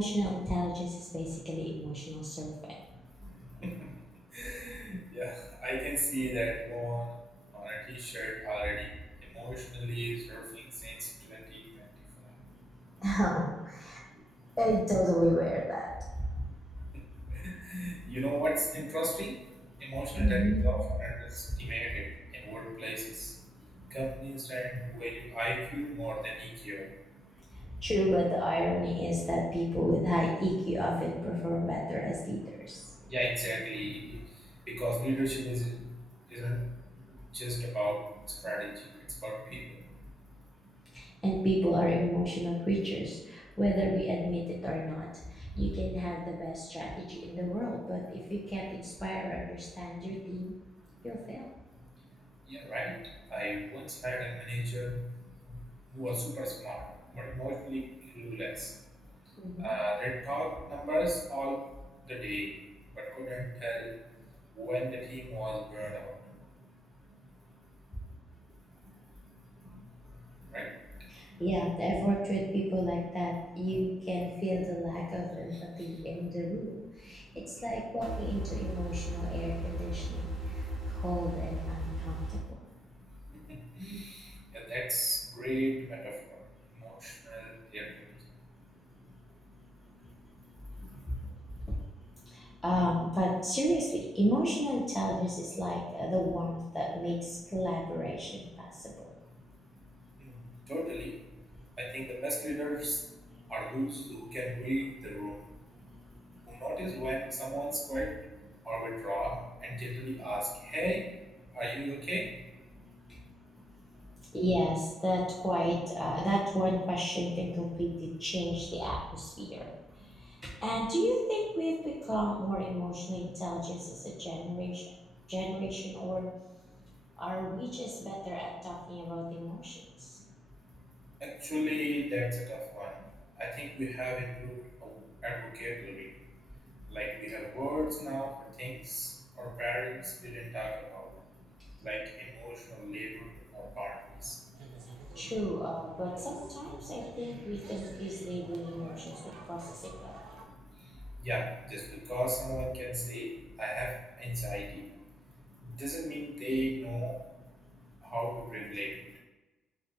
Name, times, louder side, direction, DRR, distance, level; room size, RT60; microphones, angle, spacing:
voice 1, 0.0-2.5 13.0-14.0 14.6-15.9 16.3-16.5 20.1-20.6 27.5-32.8 40.9-50.5 51.0-51.5 59.4-59.7 71.1-75.5 75.8-77.2 77.6-80.3 80.5-82.2 91.1-91.2 91.5-91.8 92.3-98.7 99.0-99.1 114.3-119.7 120.2-124.8 125.3-126.3 127.2-130.2 145.2-150.1, equal, 10° left, -5 dB, 0.4 m, -32 dB
voice 2, 4.3-5.3 5.6-7.0 7.5-8.9 9.3-10.4 10.8-10.9 11.3-11.6 17.4-19.3 19.8-22.0 22.4-23.3 23.9-26.9 33.1-34.2 34.7-35.7 36.3-36.6 37.3-37.9 38.4-38.7 39.2-39.6 52.5-52.9 53.3-54.9 55.9-56.8 57.1-57.8 58.1-58.7 59.6-61.6 62.1-62.5 63.2-63.9 64.6-66.1 70.5-70.7 83.8-84.2 84.7-85.7 86.8-87.9 100.7-101.1 101.8-103.0 103.5-105.3 106.6-108.1 108.7-109.4 109.7-111.0 111.5-112.2 131.4-132.9 133.4-134.5 134.8-134.9 135.2-136.0 136.9-138.3 138.6-139.1 139.4-139.9 140.2-141.0 141.8-142.0 142.3-143.3 143.5-143.9 144.2-144.3 151.2-151.8 152.1-153.3 153.6-153.9 154.2-154.6 155.8-157.1 158.1-158.9, equal, 15° right, -6 dB, 0.9 m, -35 dB
sound 1, 78.0-82.4, right 1 dB, 50° right, 1.0 m, -36 dB
sound 2, 144.5-150.4, right 4 dB, 80° right, 0.3 m, -50 dB
2.6 x 2.2 x 2.6 m, 1.1 s
cardioid pair, 125°, 0 cm